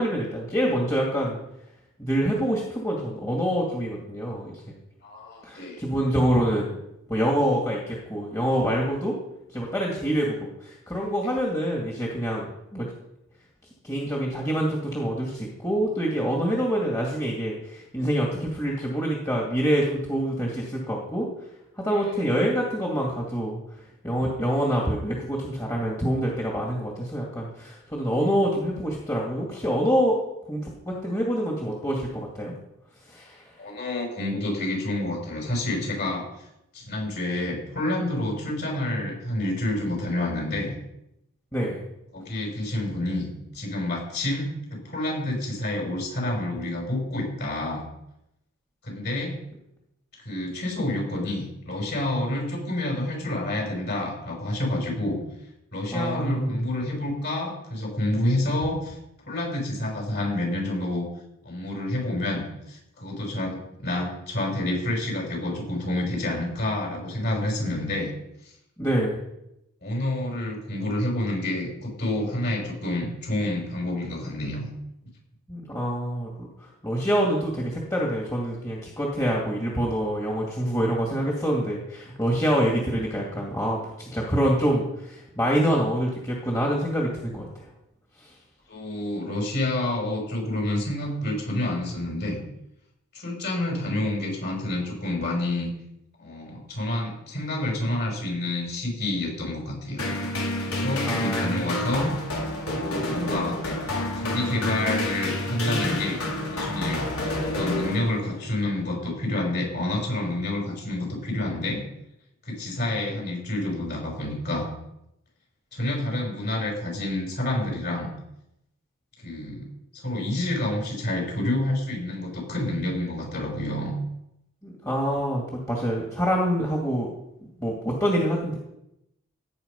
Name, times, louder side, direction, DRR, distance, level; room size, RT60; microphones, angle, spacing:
voice 1, 0.0-1.4 2.0-4.7 5.4-6.7 7.1-9.2 9.5-12.9 13.8-21.3 21.8-23.6 24.0-30.2 30.5-32.5 33.1-33.4 41.5-41.8 55.9-56.6 68.8-69.2 75.5-76.5 76.8-87.7 88.2-88.3 101.1-101.7 124.6-127.1 127.6-128.6, equal, 15° left, -3 dB, 2.3 m, -26 dB
voice 2, 5.0-5.8 21.9-22.2 33.6-36.5 36.7-40.7 42.1-43.3 43.5-47.8 48.8-49.3 50.2-55.2 55.7-59.0 59.3-61.1 61.4-68.1 69.8-74.7 88.7-92.4 93.1-95.7 96.2-100.1 100.7-102.1 102.7-103.6 104.2-106.2 106.5-107.1 107.4-111.8 112.5-114.7 115.7-118.1 119.2-119.6 119.9-123.9, left 1 dB, 50° left, 0 dB, 6.2 m, -28 dB
sound 1, 100.0-108.5, left 1 dB, 90° left, 4.3 m, -29 dB
17.0 x 9.1 x 5.4 m, 0.84 s
head